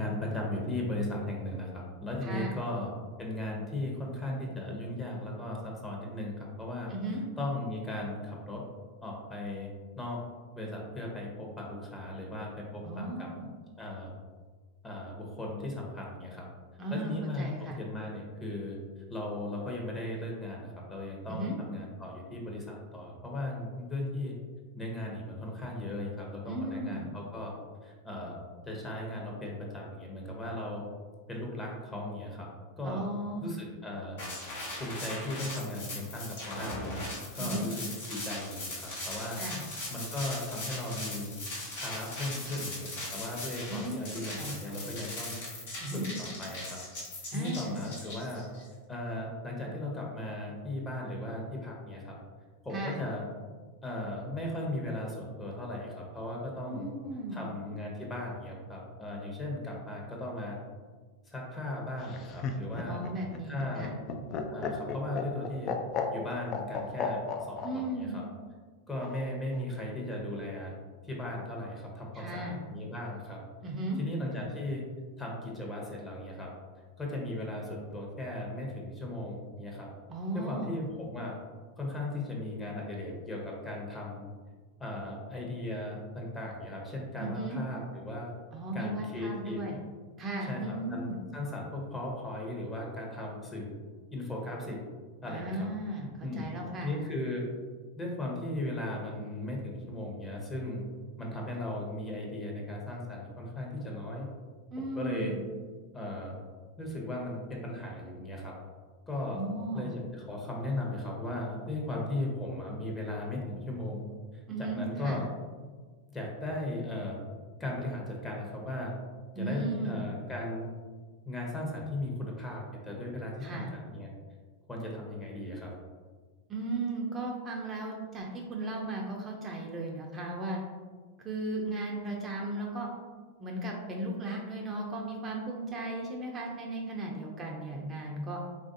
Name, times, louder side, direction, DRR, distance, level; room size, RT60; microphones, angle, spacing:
voice 1, 0.0-2.9 3.2-6.9 7.4-8.6 9.0-9.7 10.0-10.2 10.5-13.3 13.8-14.1 14.8-16.5 16.9-18.8 19.1-24.3 24.7-27.5 27.8-28.4 28.6-30.8 31.3-32.5 32.8-33.0 33.4-34.2 34.8-37.0 37.3-37.8 38.1-39.4 39.9-41.3 41.7-45.4 45.9-46.8 47.3-48.4 48.9-52.1 52.6-53.2 53.8-56.9 57.3-60.6 61.2-63.0 63.4-63.9 64.5-65.7 66.1-67.2 67.5-68.2 68.9-70.7 71.0-73.4 73.9-74.9 75.2-76.5 77.0-79.9 80.3-81.4 81.8-84.2 84.8-88.3 88.7-89.6 90.5-93.7 94.1-94.8 95.2-95.7 96.2-96.5 96.8-97.5 97.9-100.8 101.2-104.3 104.8-105.3 105.9-106.4 106.8-108.5 109.1-109.4 109.7-114.1 114.6-115.2 116.1-117.2 117.6-118.9 119.3-120.7 121.2-124.1 124.7-125.7, left 1 dB, 20° left, -1 dB, 0.8 m, -37 dB
voice 2, 2.2-2.6 6.9-7.2 12.8-13.5 16.8-17.8 21.3-21.6 26.5-27.1 32.8-33.5 37.4-37.7 39.4-39.6 43.7-44.7 45.8-46.1 47.3-47.8 52.7-53.0 56.7-57.4 62.9-63.9 67.6-68.2 72.1-72.6 73.6-74.0 80.1-80.7 87.2-87.6 88.5-89.8 90.2-91.2 95.3-96.9 104.7-105.3 109.3-109.9 114.5-115.3 119.4-120.0 123.4-123.7 126.5-130.6 131.2-132.9 133.4-138.4, right 1 dB, 25° right, -1 dB, 0.5 m, -36 dB
sound 1, 34.2-48.6, left 1 dB, 70° left, 1.1 m, -39 dB
Laughter, 62.0-67.7 69.0-69.6, left 6 dB, 40° left, 0.3 m, -34 dB
3.2 x 2.5 x 2.6 m, 1.5 s
hypercardioid pair, 105°, 0 cm